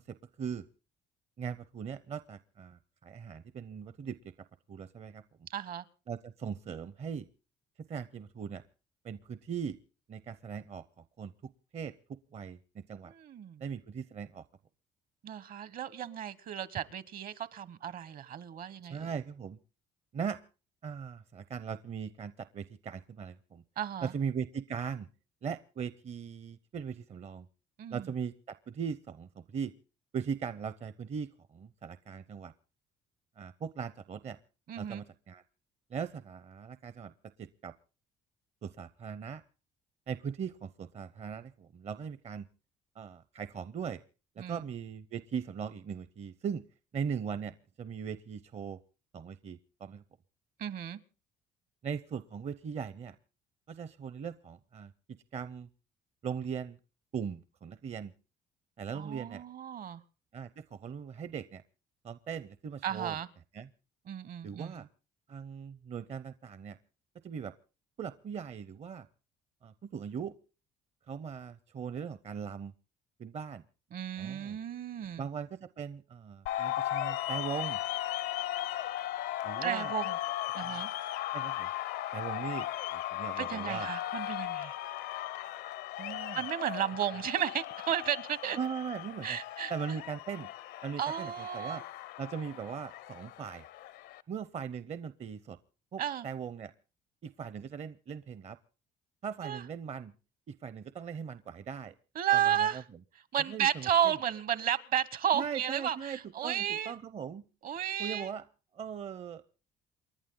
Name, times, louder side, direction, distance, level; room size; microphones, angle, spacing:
voice 1, 0.1-0.6 1.4-4.3 4.7-5.2 6.1-7.3 7.9-8.6 9.0-9.8 10.1-10.8 11.2-11.3 11.7-13.1 13.6-14.4 18.8-19.6 20.1-20.4 20.8-23.6 24.0-25.1 25.4-27.5 27.9-29.7 30.1-32.5 33.4-34.4 34.8-35.4 35.9-37.1 37.4-37.7 38.6-39.4 40.1-42.5 43.0-44.0 44.4-46.6 46.9-48.8 49.1-50.0 51.8-53.1 53.7-54.9 55.3-55.7 56.2-56.8 57.1-58.1 58.8-59.4 60.3-61.6 62.0-63.2 63.5-63.7 64.4-64.8 65.3-66.8 67.2-67.5 68.0-69.1 69.6-70.4 71.1-72.7 73.2-73.6 74.2-74.6 75.2-77.8 79.4-79.9 80.5-80.8 81.3-81.7 82.1-83.9 86.0-86.4 88.6-89.4 89.7-90.5 90.8-91.8 92.2-93.6 94.3-95.6 95.9-96.7 97.2-98.6 99.2-100.1 100.5-101.9 102.3-102.8 103.5-104.1 105.3-107.4 108.0-108.4 108.7-109.4, right 7 dB, 40° right, 0.7 m, -39 dB
voice 2, 5.5-5.8 13.1-13.6 15.2-19.1 23.8-24.1 27.8-28.1 34.7-35.0 44.4-44.6 50.6-51.0 58.9-60.0 62.8-63.3 64.1-64.7 73.9-75.3 79.6-80.2 80.5-80.9 83.4-84.8 86.3-88.6 89.2-89.7 91.0-91.8 96.0-96.3 99.4-99.6 102.1-102.8 103.3-106.9 107.6-108.3, right 10 dB, 60° right, 1.2 m, -33 dB
crowd ext cheering whistling crazy, 76.5-94.2, left 14 dB, 85° left, 0.9 m, -37 dB
28.5 x 11.0 x 3.8 m
cardioid pair, 110°, 17 cm